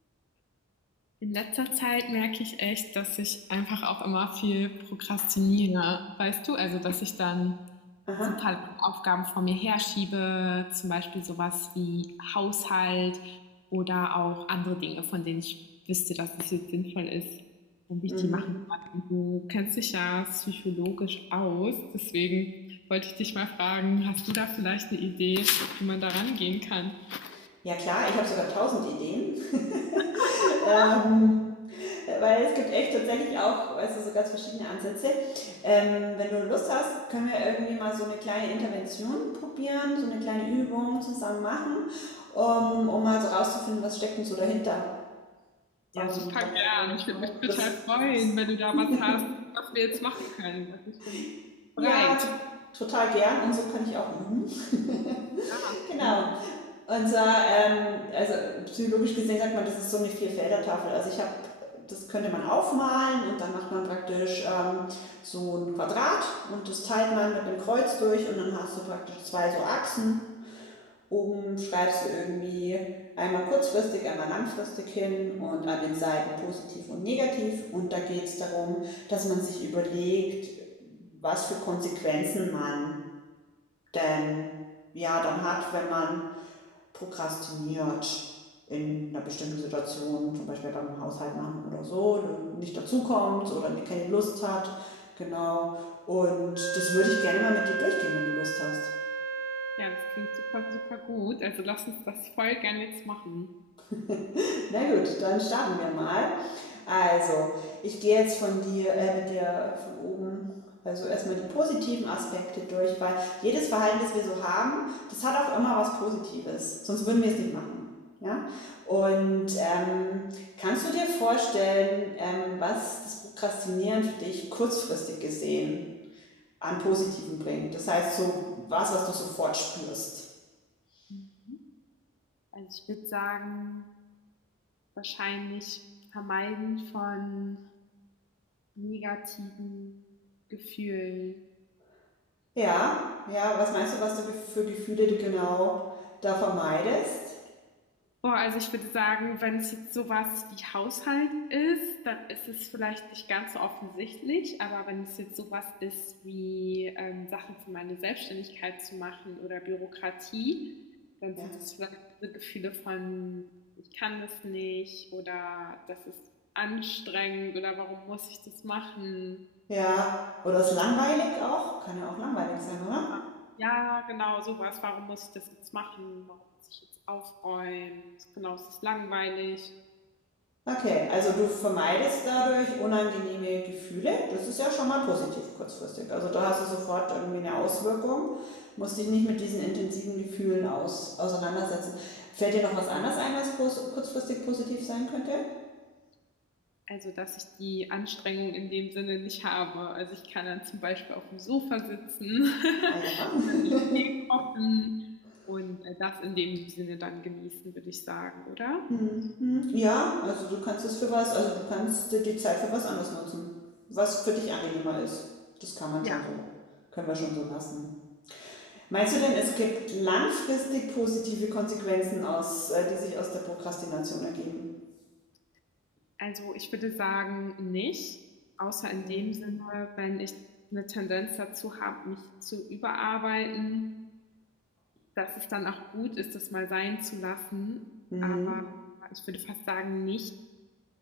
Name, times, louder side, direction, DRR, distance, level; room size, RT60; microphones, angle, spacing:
voice 1, 1.2-7.6 8.2-13.4 13.7-15.6 15.9-17.2 17.9-27.5 29.9-31.0 45.9-49.3 49.5-51.3 51.8-52.3 55.5-56.4 99.8-103.5 131.1-131.6 132.5-133.8 135.0-135.8 136.1-137.6 138.8-140.0 140.5-141.4 148.2-160.6 161.2-161.9 162.2-163.5 163.9-166.0 166.6-168.4 168.6-169.4 173.1-173.2 173.6-175.4 175.7-176.4 176.7-176.8 177.1-178.0 178.4-179.7 196.9-204.9 205.5-208.9 216.0-216.3 226.2-228.2 228.6-230.3 230.7-233.9 235.2-237.8 238.2-238.8 239.1-240.3, left 5 dB, 60° left, 11 dB, 0.5 m, -32 dB
voice 2, 18.1-18.4 27.6-44.9 46.0-46.5 46.7-47.0 47.5-47.6 48.0-48.1 48.7-49.0 50.2-50.3 51.0-51.3 51.8-52.2 52.7-56.5 56.9-61.3 61.9-70.8 71.1-72.8 73.2-80.5 80.8-83.0 83.9-84.5 84.9-86.5 86.9-88.2 88.7-98.8 103.9-110.4 110.8-117.8 118.2-125.8 126.6-130.2 142.6-143.0 143.3-145.7 146.2-147.2 161.4-161.5 169.7-170.1 170.4-173.1 180.7-195.4 202.9-204.0 208.9-213.5 213.9-215.2 215.6-216.4 216.9-217.9 218.3-224.6 229.0-229.3 238.1-238.5, left 1 dB, 20° left, -3 dB, 1.0 m, -29 dB
Wind instrument woodwind instrument, 96.5-101.0, right 4 dB, 85° right, 0.8 m, -31 dB
8.5 x 7.0 x 4.5 m, 1.3 s
head